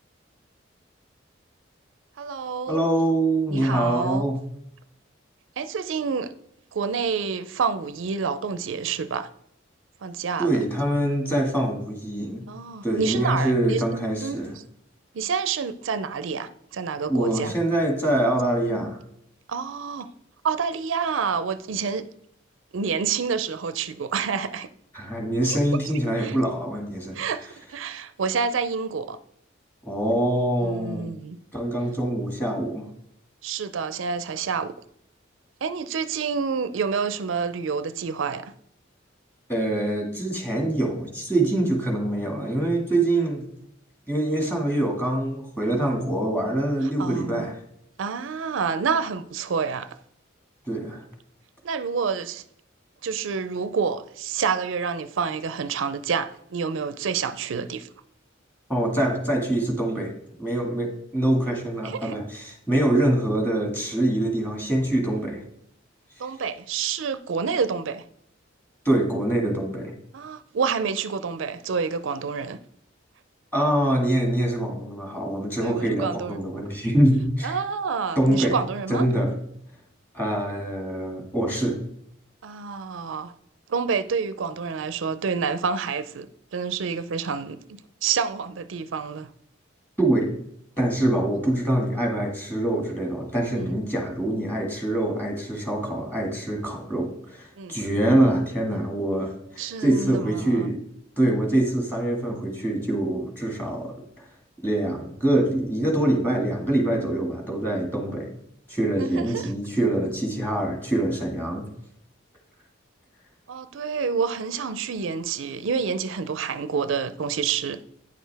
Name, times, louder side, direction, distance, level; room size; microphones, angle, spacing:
voice 1, 2.2-2.8 3.5-4.3 5.6-6.3 6.7-9.3 10.0-10.6 12.5-13.8 14.2-14.4 15.1-17.5 19.5-20.1 20.4-22.1 22.7-24.7 26.2-26.4 27.1-29.2 30.6-31.4 33.4-34.8 35.6-38.5 47.0-47.5 48.0-49.9 51.6-52.4 53.0-57.9 61.8-62.2 66.2-68.0 70.1-72.6 75.6-76.4 77.4-79.1 82.4-83.3 83.7-89.3 93.6-93.7 97.6-97.8 99.6-100.7 109.0-109.5 113.5-117.8, right 5 dB, 80° right, 0.4 m, -28 dB
voice 2, 2.7-4.4 10.4-12.5 12.8-14.5 17.1-19.0 24.9-27.2 29.9-31.1 31.5-32.9 39.5-43.5 44.1-47.6 50.7-51.0 58.7-60.1 60.4-65.4 68.9-69.9 73.5-77.6 78.2-78.6 78.9-79.4 80.1-81.8 90.0-90.3 90.8-100.8 101.2-104.3 104.6-108.3 108.7-111.7, right 1 dB, 10° left, 1.9 m, -24 dB
9.4 x 6.5 x 3.4 m
head